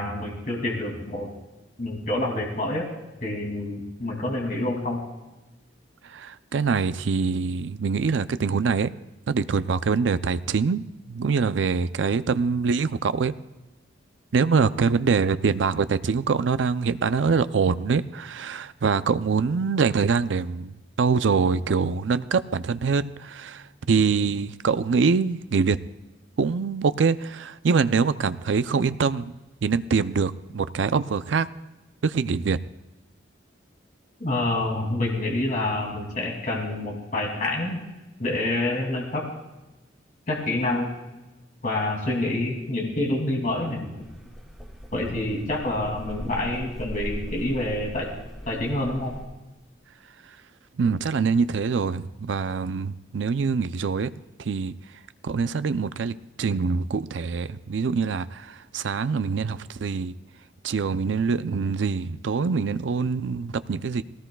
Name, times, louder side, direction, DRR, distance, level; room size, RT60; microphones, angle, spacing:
voice 1, 0.0-1.3 1.8-2.9 3.2-5.0 34.2-37.8 38.2-39.2 40.3-40.9 41.6-43.9 44.9-48.1 48.5-49.2, left 2 dB, 45° left, -1 dB, 2.6 m, -27 dB
voice 2, 6.0-8.9 9.3-13.3 14.3-25.8 26.4-31.5 32.0-32.6 50.8-54.1 54.4-54.7 55.2-60.1 60.6-64.0, right 5 dB, 80° right, 13 dB, 0.5 m, -24 dB
sound 1, 44.0-49.2, equal, ahead, 2.1 m, -39 dB
19.5 x 17.5 x 2.3 m, 1.1 s
head